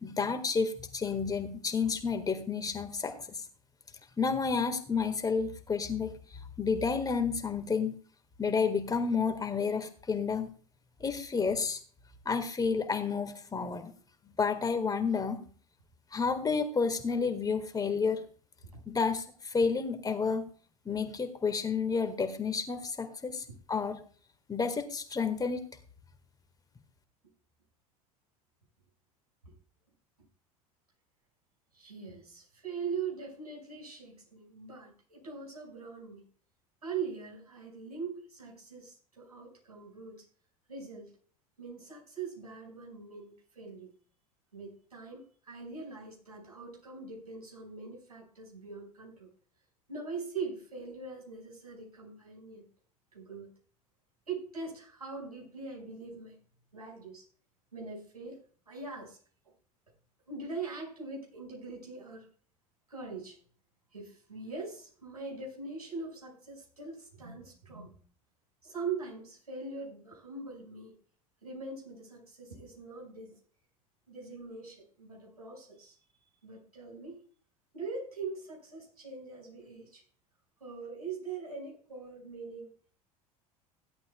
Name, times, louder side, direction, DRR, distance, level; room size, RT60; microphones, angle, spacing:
voice 1, 0.0-3.4 4.2-7.9 8.4-10.5 11.0-11.8 12.2-13.9 14.2-15.4 16.1-18.2 18.8-20.4 20.8-24.0 24.5-25.6, left 5 dB, 20° left, 8 dB, 1.7 m, -30 dB
voice 2, 31.7-36.2 36.8-40.2 40.7-41.2 41.6-43.9 44.5-49.3 49.9-52.6 53.1-53.5 54.3-56.4 56.7-57.3 57.7-59.2 60.3-62.3 62.9-63.4 63.9-67.9 68.6-71.0 71.4-73.4 74.1-76.0 76.4-77.2 77.7-80.0 80.6-82.7, right 4 dB, 85° right, -2 dB, 5.6 m, -42 dB
16.5 x 11.5 x 2.3 m, 0.42 s
figure-of-eight pair, 70°, 19 cm